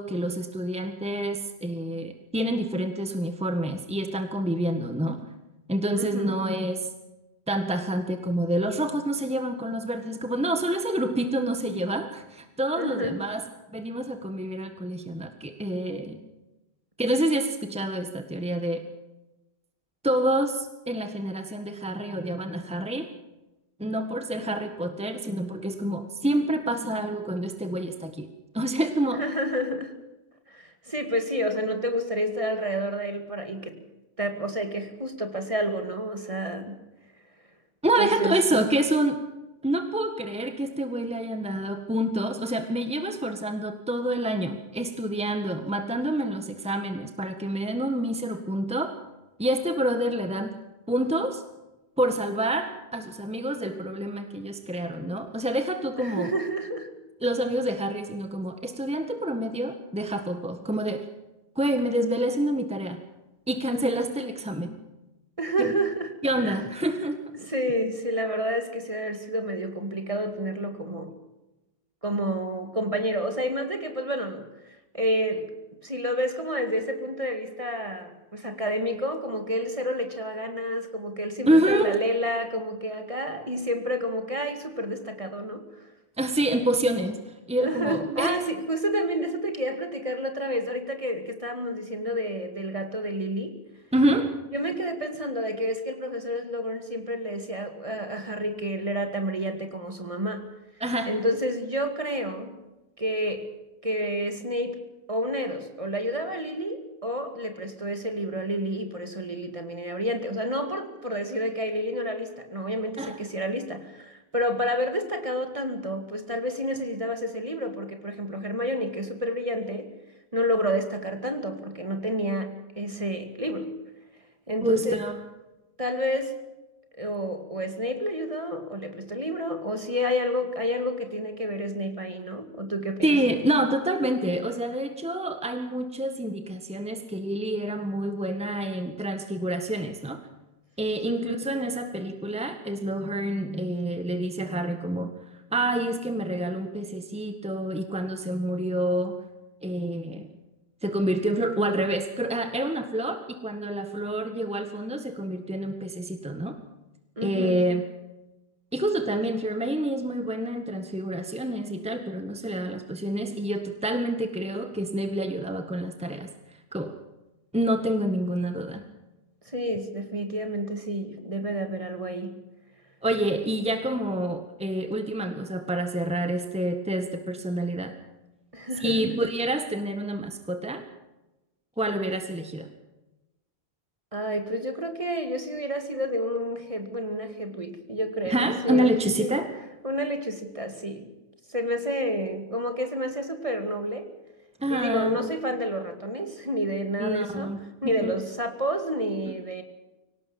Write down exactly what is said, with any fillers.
que los estudiantes eh, tienen diferentes uniformes y están conviviendo, ¿no? Entonces no es tan tajante como de los rojos no se llevan con los verdes, como no, solo ese grupito no se lleva, todos los demás venimos a convivir al colegio, ¿no? Que, eh, que no sé si has escuchado esta teoría de todos en la generación de Harry odiaban a Harry, no por ser Harry Potter, sino porque es como, siempre pasa algo cuando este güey está aquí. O sea, es como... Sí, pues sí, o sea, no te gustaría estar alrededor de él para, y que, te, o sea, que justo pase algo, ¿no? O sea... No, deja todo eso, que es un... No puedo creer que este güey le hayan dado puntos. O sea, me llevo esforzando todo el año, estudiando, matándome en los exámenes para que me den un mísero punto, y a este brother le dan puntos por salvar a sus amigos del problema que ellos crearon, ¿no? O sea, deja tú como los amigos de Harry, sino como estudiante promedio de Hufflepuff, como de, güey, me desvelé haciendo mi tarea y cancelaste el examen. ¿Qué, ¿qué onda? Sí, sí, la verdad es que sí ha sido medio complicado tenerlo como, como compañero. O sea, y más de que, pues bueno, eh, si lo ves como desde ese punto de vista pues académico, como que él cero le echaba ganas, como que él siempre uh-huh. fue la lela, como que acá, y siempre como que, ay, súper destacado, ¿no? Sí, en pociones. Y era como... ah, sí, justo también de eso te quería platicarlo otra vez, ahorita que, que estábamos diciendo de, del gato de Lily. Uh-huh. Yo me quedé pensando de que es que el profesor Slughorn siempre le decía a, a Harry que él era tan brillante como su mamá. Uh-huh. Entonces yo creo que, que Snape, o una de dos, o le ayudaba a Lily, o le prestó ese libro a Lily y por eso Lily también era brillante. O sea, no por, por decir de que ay, Lily no era lista, no, obviamente sé que sí era lista, pero para haber destacado tanto, pues tal vez sí necesitabas ese libro, porque por ejemplo Hermione, que es súper brillante, no logró destacar tanto porque no tenía ese libro. Entonces, Justo. tal vez o, o Snape le ayudó, o le prestó el libro, o sí hay algo, hay algo que tiene que ver Snape ahí, ¿no? ¿O tú qué piensas? Sí, no, totalmente. O sea, de hecho, hay muchas indicaciones que Lily era muy buena en transfiguraciones, ¿no? Eh, incluso en esa película, Slughorn eh, le dice a Harry como, ay, es que me regaló un pececito, y cuando se murió... Eh, se convirtió en flor, o al revés, era una flor y cuando la flor llegó al fondo se convirtió en un pececito, ¿no? Uh-huh. Eh, y justo también Hermione es muy buena en transfiguraciones y tal, pero no se le dan las pociones y yo totalmente creo que Snape le ayudaba con las tareas, como, no tengo ninguna duda. Sí, definitivamente sí, debe de haber algo ahí. Oye, y ya como eh, última cosa para cerrar este test de personalidad, si pudieras tener una mascota, ¿cuál hubieras elegido? Ay, pues yo creo que yo sí hubiera sido de un head, bueno, una Hedwig, yo creo. ¿Ah? Sí. ¿Una lechucita? Una lechucita, sí. Se me hace, como que se me hace súper noble. Ajá. Y digo, no soy fan de los ratones, ni de nada no. de eso, ni de los sapos, ni de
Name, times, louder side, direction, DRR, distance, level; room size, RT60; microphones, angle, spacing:
voice 1, 0.0-5.2 5.7-6.9 7.5-13.4 13.7-16.2 17.0-18.9 20.0-23.1 23.8-29.2 37.8-39.2 39.6-49.0 49.4-50.5 50.9-51.4 52.0-56.3 57.2-61.1 61.5-63.0 63.5-64.7 65.6-65.7 66.2-67.2 81.4-82.0 86.2-87.2 87.5-88.4 93.9-94.4 100.8-101.1 113.0-113.2 124.6-125.1 133.0-140.2 140.8-145.1 145.5-149.2 149.6-150.3 150.8-156.5 157.2-157.8 158.7-166.3 166.7-166.9 167.5-168.8 173.0-178.0 178.8-180.8 181.8-182.7 188.3-189.5 194.6-195.2 197.0-197.6 197.8-198.1, right 1 dB, 5° right, 7 dB, 1.7 m, -27 dB
voice 2, 5.9-6.3 12.8-13.2 29.1-30.0 30.5-33.8 34.2-36.8 38.0-38.4 56.0-56.9 65.4-66.6 67.3-71.1 72.0-75.5 75.8-85.8 87.6-93.6 94.5-100.4 101.1-102.6 103.0-103.5 103.8-104.8 105.1-119.9 120.3-123.7 124.5-125.0 125.8-126.4 126.9-133.2 141.0-141.4 157.2-157.6 169.5-172.3 178.5-179.0 184.1-188.9 189.2-189.3 189.8-191.1 191.5-194.1 194.7-197.5 197.8-199.6, equal, 30° right, 6 dB, 2.4 m, -29 dB
24.5 x 18.0 x 7.3 m, 0.99 s
omnidirectional pair, 1.1 m